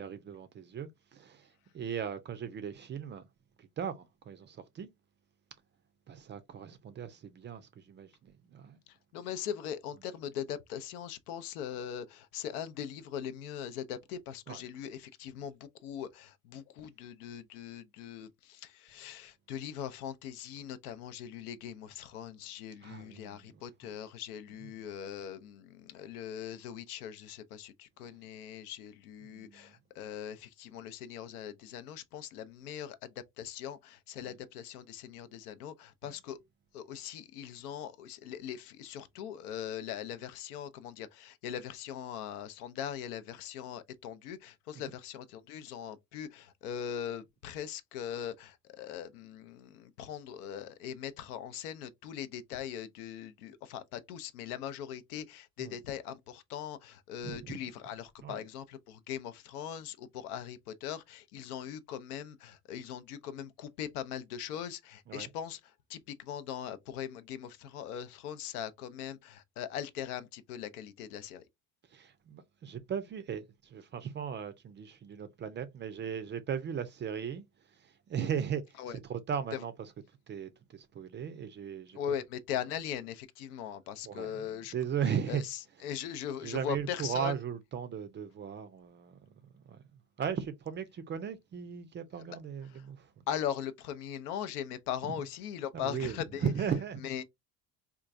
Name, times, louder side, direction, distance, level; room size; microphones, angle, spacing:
voice 1, 0.0-3.3 3.6-4.9 6.1-8.8 14.5-14.6 22.8-23.6 29.2-29.8 34.2-34.3 36.0-36.2 55.6-55.8 57.2-57.6 58.2-58.4 65.1-65.3 71.9-79.9 80.3-82.0 84.0-85.4 86.4-93.3 95.0-95.2 95.7-97.1, right 8 dB, 25° right, 0.4 m, -38 dB
voice 2, 8.9-36.4 36.7-65.6 65.9-71.4 78.8-79.0 79.5-79.6 81.9-84.7 85.3-87.4 92.2-92.4 92.7-92.8 93.3-96.5 97.0-97.2, left 9 dB, 70° left, 0.6 m, -40 dB
3.7 x 2.4 x 2.5 m
figure-of-eight pair, 60°, 46 cm